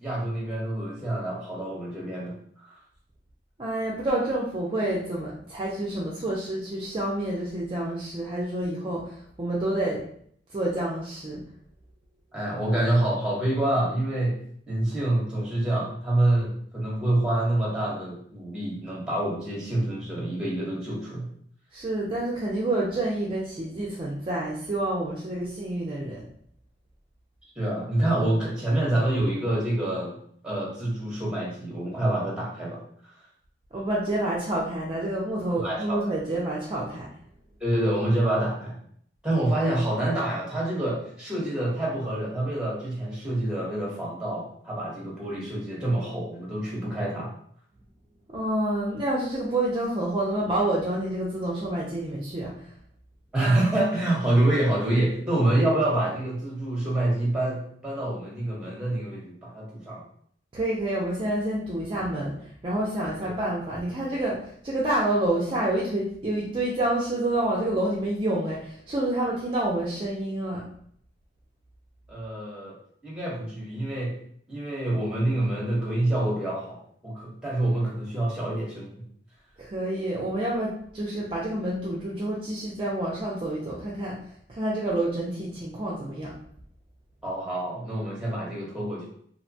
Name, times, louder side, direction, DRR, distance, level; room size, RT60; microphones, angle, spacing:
voice 1, 0.0-2.8 12.3-14.4 14.7-21.3 27.5-30.2 30.4-32.8 35.5-36.1 37.6-38.8 39.2-47.3 53.3-60.1 63.2-63.3 72.1-72.7 73.0-74.2 74.5-79.0 87.2-89.1, right 1 dB, 5° right, -5 dB, 0.9 m, -27 dB
voice 2, 3.6-9.0 9.4-10.0 10.5-11.4 21.7-26.2 33.7-37.1 48.3-52.5 60.5-62.3 62.6-70.6 79.6-84.2 84.5-86.3, right 1 dB, 30° right, -4 dB, 0.4 m, -28 dB
2.8 x 2.1 x 2.6 m, 0.63 s
head